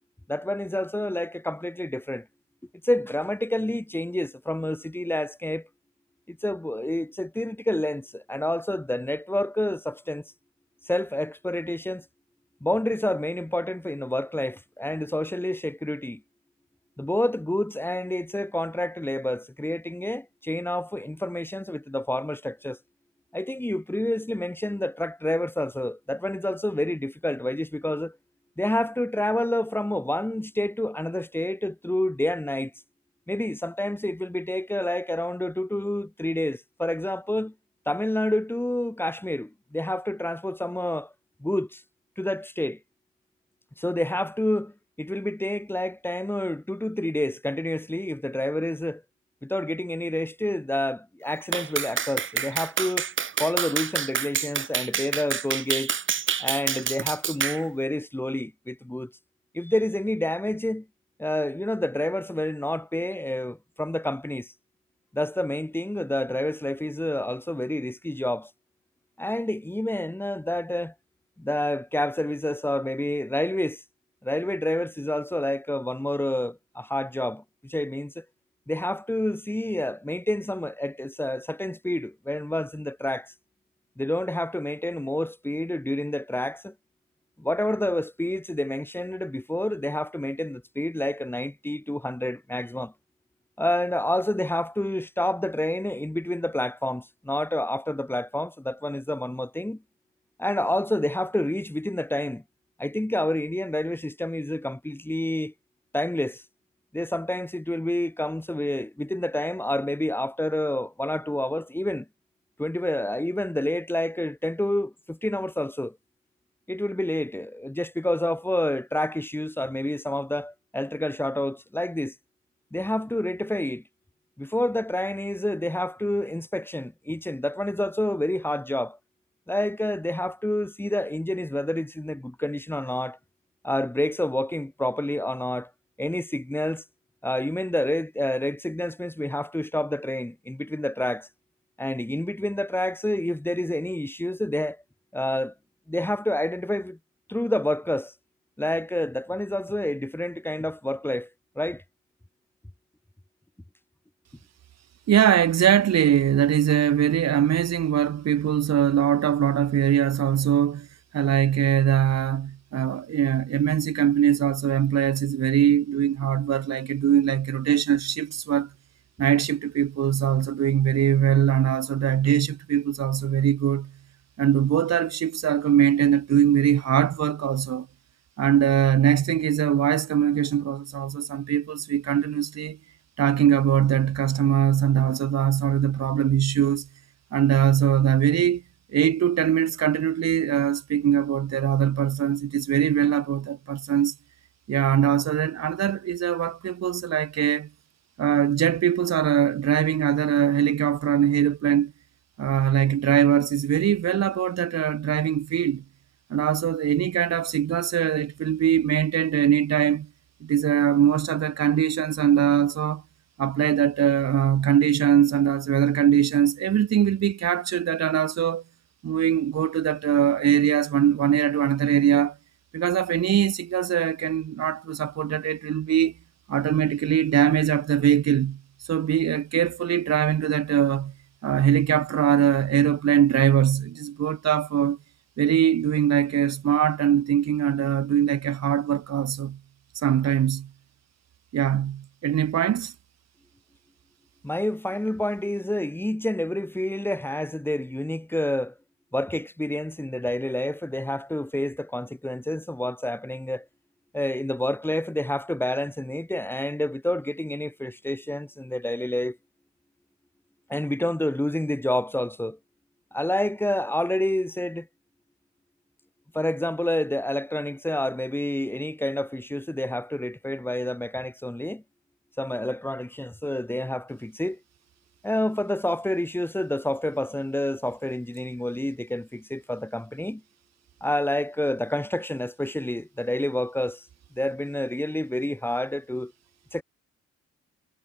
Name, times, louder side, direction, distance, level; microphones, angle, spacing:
voice 1, 0.3-2.3 2.8-5.7 6.3-10.2 10.8-12.0 12.6-16.2 17.0-22.8 23.3-28.2 28.6-32.7 33.3-37.5 37.9-41.1 41.4-41.8 42.2-42.8 43.8-49.0 49.4-53.1 53.4-55.9 56.4-59.1 59.5-60.9 61.2-64.5 65.1-68.5 69.2-70.9 71.4-73.8 74.2-78.2 78.7-83.3 84.0-86.7 87.4-92.9 93.6-99.8 100.4-102.4 102.8-105.5 105.9-106.4 106.9-112.1 112.6-116.0 116.7-122.1 122.7-123.8 124.4-129.0 129.5-133.2 133.6-135.7 136.0-136.8 137.2-141.3 141.8-144.8 145.1-145.5 145.9-147.0 147.3-148.1 148.6-151.3 151.6-151.8 244.4-248.7 249.1-253.6 254.1-259.4 260.7-262.6 263.1-264.9 266.3-271.8 272.4-274.6 275.2-280.4 281.0-284.1 284.3-286.3 286.7-286.8, left 1 dB, 5° left, 2.8 m, -28 dB
Clapping, 51.5-57.6, right 7 dB, 40° right, 1.4 m, -28 dB
voice 2, 155.1-160.9 161.1-168.7 169.2-173.9 174.4-177.9 178.4-182.8 183.2-186.9 187.3-188.6 188.9-194.1 194.7-197.7 198.2-201.9 202.4-205.8 206.3-210.1 210.4-213.0 213.4-218.6 219.0-222.4 222.7-226.1 226.5-228.6 228.9-231.1 231.4-235.0 235.4-239.6 240.0-240.7 241.5-242.9, right 10 dB, 60° right, 1.7 m, -22 dB
cardioid pair, 90°, 30 cm